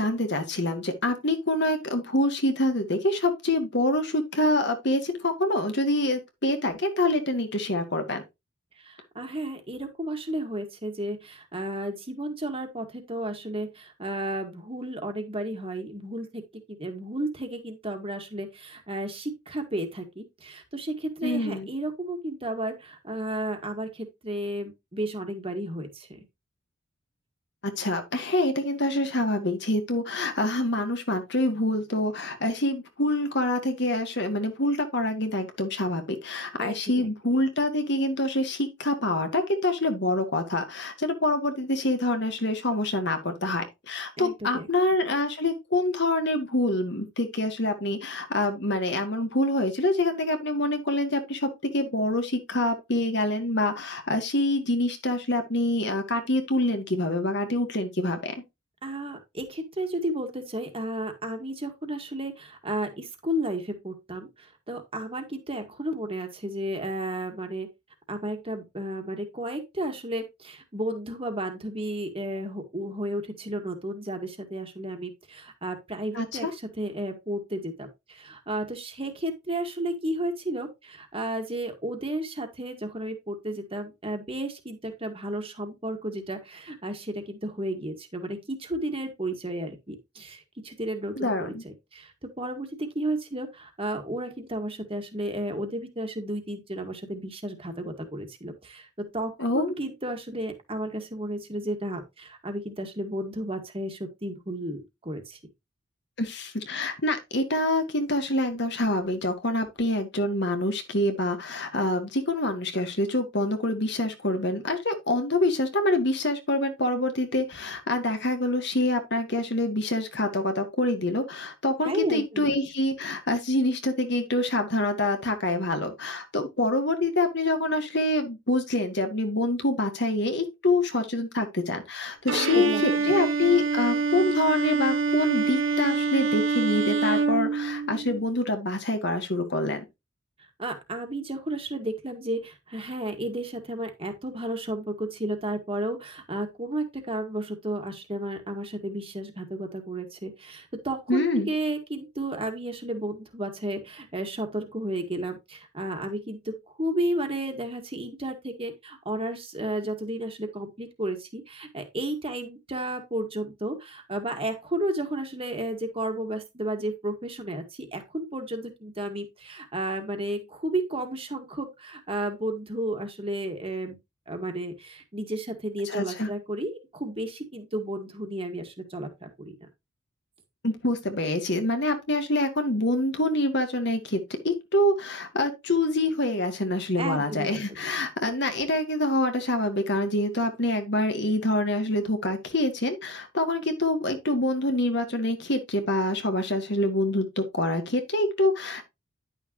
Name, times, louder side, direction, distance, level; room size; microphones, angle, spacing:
voice 1, 0.0-8.2 21.2-21.7 27.6-58.3 76.1-76.5 91.2-91.6 99.4-99.7 106.2-139.8 151.1-151.5 175.9-176.3 180.6-198.8, left 1 dB, 60° left, 1.8 m, -26 dB
voice 2, 8.8-26.2 36.6-37.1 44.2-44.7 58.8-67.7 68.1-105.4 121.8-122.5 132.3-133.1 140.6-174.0 174.3-179.7 187.0-187.8, right 1 dB, 30° right, 1.9 m, -33 dB
Bowed string instrument, 132.3-138.2, right 5 dB, 80° right, 1.7 m, -26 dB
11.0 x 6.3 x 3.1 m
head